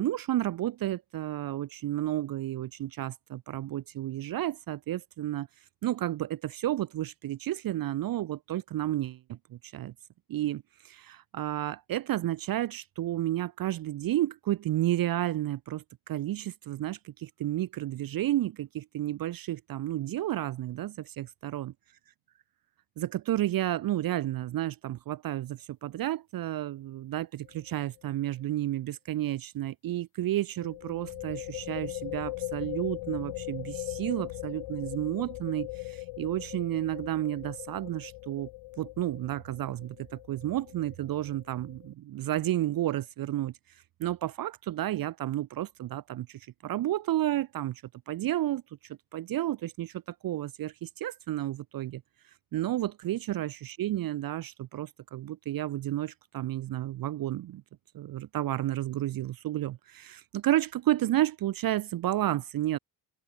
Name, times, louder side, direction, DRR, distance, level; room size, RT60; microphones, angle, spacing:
voice 1, 0.0-5.5 5.8-9.9 10.3-21.7 23.0-38.5 38.8-43.5 44.0-52.0 52.5-57.6 57.9-62.8, right 14 dB, 50° right, 0.5 m, -31 dB
sound 1, 27.5-27.7 28.0-28.1 30.6-41.9, left 21 dB, 90° left, 0.8 m, -40 dB
open air
cardioid pair, 85°, 45 cm